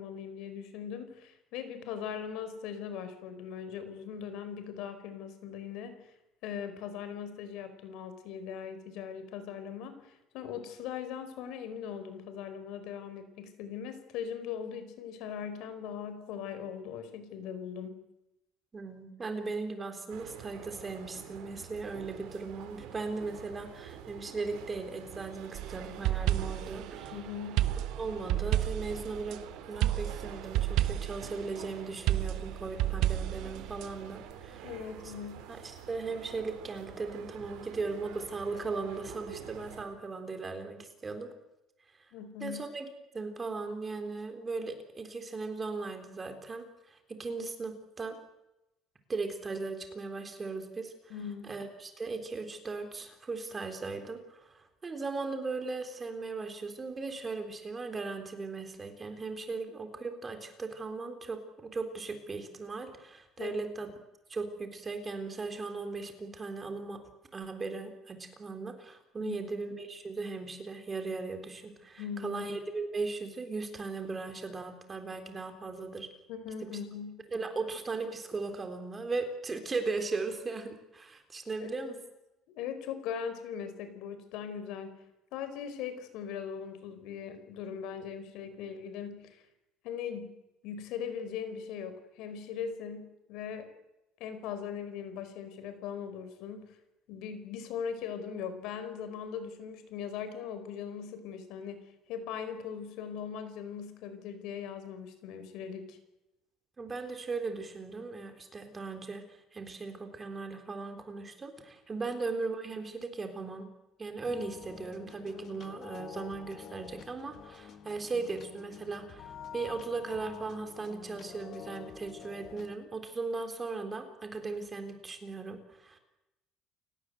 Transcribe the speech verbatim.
alayım diye düşündüm. Ve bir pazarlama stajına başvurdum. Önce uzun dönem bir gıda firmasında yine e, pazarlama stajı yaptım. altı yedi ay ticari pazarlama. Sonra o stajdan sonra emin oldum pazarlamada devam etmek istediğime. Stajım da olduğu için iş ararken daha kolay oldu. O şekilde buldum. Hmm. Ben de benim gibi aslında stajda sevmiştim mesleği, öyle bir durum olmuş. Ben de mesela hemşirelik değil, eczacılık istiyordum, hayalim oydu. Olmadı. Mezuna bırakmak beklemiyordum çünkü çalışabileceğimi düşünmüyordum. Covid pandemi dönemi falan da. Evet. Ha işte hemşirelik geldi, dedim tamam gidiyorum. O da sağlık alanında, sonuçta ben sağlık alanında ilerlemek istiyordum. Hı hı. En sonra gittim falan, yani böyle ilk iki senemiz online'dı zaten. İkinci sınıfta direkt stajlara çıkmaya başlıyoruz biz. Hmm. Evet, işte iki, üç, dört full stajdaydım. Yani zamanla böyle sevmeye başlıyorsun. Bir de şöyle bir şey var, garanti bir meslek. Yani hemşirelik okuyup da açıkta kalman çok çok düşük bir ihtimal. Devlette çok yüksek. Yani mesela şu an on beş bin tane alım haberi açıklandı. Bunun yedi bin beş yüzü hemşire. Yarı yarıya düşün. Hmm. Kalan yedi bin beş yüzü yüz tane branşa dağıttılar. Belki daha fazladır. Hmm. İşte mesela otuz tane psikolog alındı ve Türkiye'de yaşıyoruz yani. Düşünebiliyor musun? Evet, çok garanti bir meslek, bu açıdan güzel. Sadece şey kısmı biraz olumsuz bir durum bence hemşirelikle ilgili. Hani yükselebileceğin bir şey yok. Hemşiresin ve en fazla ne bileyim başhemşire falan olursun. Bir, bir sonraki adım yok. Ben zamanında düşünmüştüm yazarken ama bu canımı sıkmıştı. Hani hep aynı pozisyonda olmak canımı sıkabilir diye yazmamıştım hemşirelik. Ben de şöyle düşündüm. İşte daha önce hemşirelik okuyanlarla falan konuştum. Ben de ömür boyu hemşirelik yapamam. Yani öyle hissediyorum. Tabii ki bunu zaman gösterecek ama şey diye düşündüm. Mesela bir otuza kadar falan hastanede çalışırım. Güzel bir tecrübe edinirim. otuzumdan sonra da akademisyenlik düşünüyorum.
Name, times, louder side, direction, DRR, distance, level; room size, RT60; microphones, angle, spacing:
voice 1, 0.0-6.1 6.4-18.0 27.1-27.6 34.6-35.5 42.1-42.6 51.1-51.5 63.4-63.6 69.2-69.4 72.0-72.5 76.3-77.2 81.6-81.9 82.5-85.0 85.3-89.4 89.8-90.4 90.6-93.7 94.2-96.8 97.1-106.0, left 7 dB, 75° left, 10 dB, 4.7 m, -40 dB
voice 2, 18.7-27.1 28.0-29.4 29.7-34.7 35.0-35.1 35.5-41.3 42.4-42.9 43.1-48.2 49.1-51.1 51.4-63.9 64.3-67.0 67.3-76.1 76.6-76.7 77.3-82.0 106.8-109.3 109.5-113.7 114.0-126.0, right 3 dB, 20° right, 6 dB, 3.9 m, -38 dB
sound 1, 20.1-39.8, right 9 dB, 85° right, 5.0 m, -47 dB
sound 2, 25.6-26.8 27.6-29.4 29.8-31.3 32.1-33.9, right 13 dB, 65° right, 1.4 m, -30 dB
sound 3, 114.2-122.8, left 9 dB, 45° left, 1.7 m, -48 dB
29.5 x 18.5 x 8.0 m, 0.92 s
cardioid pair, 150°, 0 cm